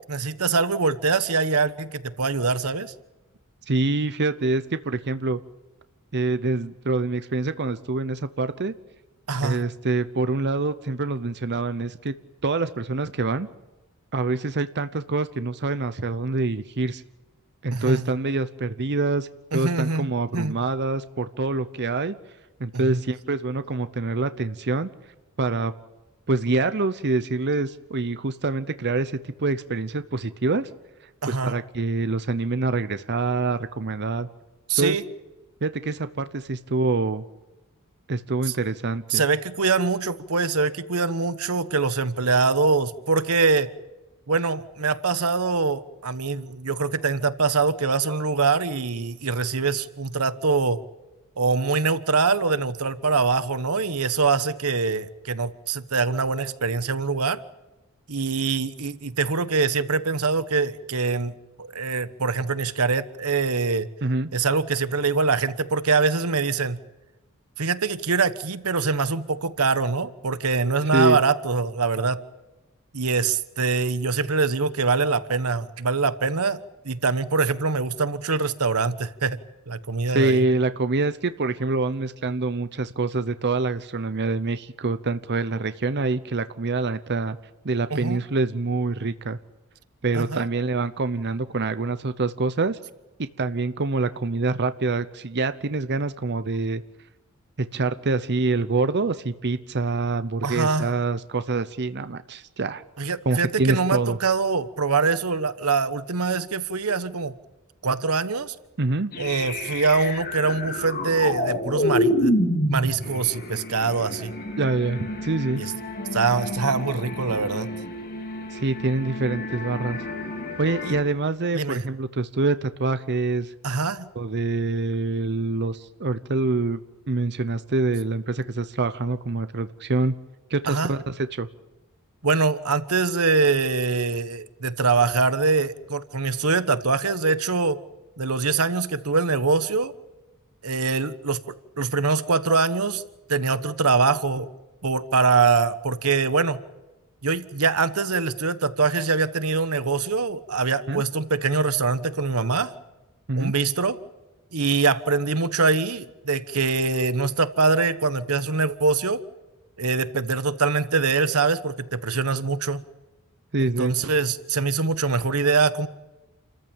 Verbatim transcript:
necesitas algo y volteas y hay alguien que te pueda ayudar, ¿sabes? Sí, fíjate, es que, por ejemplo, eh, dentro de mi experiencia cuando estuve en esa parte, Ajá. este, por un lado, siempre nos mencionaban, es que todas las personas que van, a veces hay tantas cosas que no saben hacia dónde dirigirse. Entonces están medias perdidas, luego están como abrumadas por todo lo que hay. Entonces siempre es bueno como tener la atención para, pues, guiarlos y decirles, y justamente crear ese tipo de experiencias positivas pues para Ajá. que los animen a regresar, a recomendar. Entonces, Sí, fíjate que esa parte sí estuvo, estuvo se interesante. ve que cuidan mucho, pues, se ve que cuidan mucho que los empleados, porque, bueno, me ha pasado, a mí, yo creo que también te ha pasado que vas a un lugar y, y recibes un trato o muy neutral o de neutral para abajo, ¿no? Y eso hace que, que no se te haga una buena experiencia en un lugar. Y, y- y te juro que siempre he pensado que, que eh, por ejemplo, en Xcaret eh, Ujú. es algo que siempre le digo a la gente porque a veces me dicen, fíjate que quiero ir aquí, pero se me hace un poco caro, ¿no? Porque no es nada Sí, barato, la verdad. Y este, y yo siempre les digo que vale la pena, vale la pena. Y también, por ejemplo, me gusta mucho el restaurante, la comida de ahí. sí, la comida es que, por ejemplo, van mezclando muchas cosas de toda la gastronomía de México, tanto de la región ahí, que la comida, la neta, de la Ujú, península es muy rica, pero ajá. también le van combinando con algunas otras cosas y también como la comida rápida. Si ya tienes ganas como de echarte así el gordo, así pizza, Ajá. hamburguesas, cosas así, no manches, ya, Fíjate, como que fíjate que no tienes me ha todo. tocado probar eso. La, la última vez que fui, hace como cuatro años, Ujú. eh, fui a uno que era un buffet de, de puros mari- de mariscos y pescado, así. Ya, ya, sí, Y sí. es- estaba, estaba muy rico, la verdad. Sí, tienen diferentes barras. Oye, y Y además de, por dime, ejemplo, tu estudio de tatuajes ajá, o de los, ahorita el- mencionaste de la empresa que estás trabajando como de traducción, ¿qué otras cosas has ajá. hecho? Bueno, antes de, de trabajar de, con, con mi estudio de tatuajes, de hecho, de los diez años que tuve el negocio, eh, los, pr- los primeros cuatro años tenía otro trabajo por, para, porque, bueno, yo ya antes del estudio de tatuajes ya había tenido un negocio, había ¿Mm? puesto un pequeño restaurante con mi mamá, un Ujú. bistro, y aprendí mucho ahí de que no está padre cuando empiezas un negocio eh, depender totalmente de él, ¿sabes? Porque te presionas mucho. Sí, sí. Entonces se me hizo mucho mejor idea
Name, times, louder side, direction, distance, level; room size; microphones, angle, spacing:
voice 1, 0.0-2.9 9.3-9.6 17.7-18.1 19.5-20.6 22.7-23.0 31.2-31.6 34.7-35.0 39.1-43.7 44.3-50.8 51.4-57.4 58.1-61.3 61.6-63.9 64.3-66.8 67.6-72.2 72.9-79.4 79.7-80.4 87.9-88.2 90.1-90.5 100.4-100.9 103.0-107.3 107.8-108.5 109.2-112.4 112.7-114.3 115.6-115.7 116.1-117.7 120.8-120.9 121.5-121.8 123.6-124.1 130.7-130.9 132.2-137.8 138.2-139.9 140.6-141.4 141.8-143.0 143.3-144.5 144.8-146.6 147.2-152.7 153.3-154.0 154.5-159.2 159.8-162.8 163.6-165.9, right 4 dB, 85° right, 1.2 m, -23 dB
voice 2, 3.7-5.4 6.1-8.7 9.4-12.1 12.4-13.5 14.1-17.0 17.6-19.3 19.5-22.2 22.6-24.9 25.4-25.7 26.3-30.7 31.2-34.3 34.8-35.0 35.6-37.2 38.1-39.2 64.0-64.3 70.9-71.2 80.1-87.4 87.6-89.4 90.0-92.8 93.2-96.8 97.7-102.8 103.3-104.2 108.8-109.1 114.6-115.6 118.5-120.0 120.6-123.5 124.1-126.8 127.1-130.1 130.5-131.5 150.9-151.0 153.3-153.5 163.5-163.9, right 3 dB, 50° right, 0.9 m, -25 dB
sound 1, 109.1-121.0, left 1 dB, 45° left, 3.4 m, -28 dB
29.0 x 14.5 x 8.9 m
head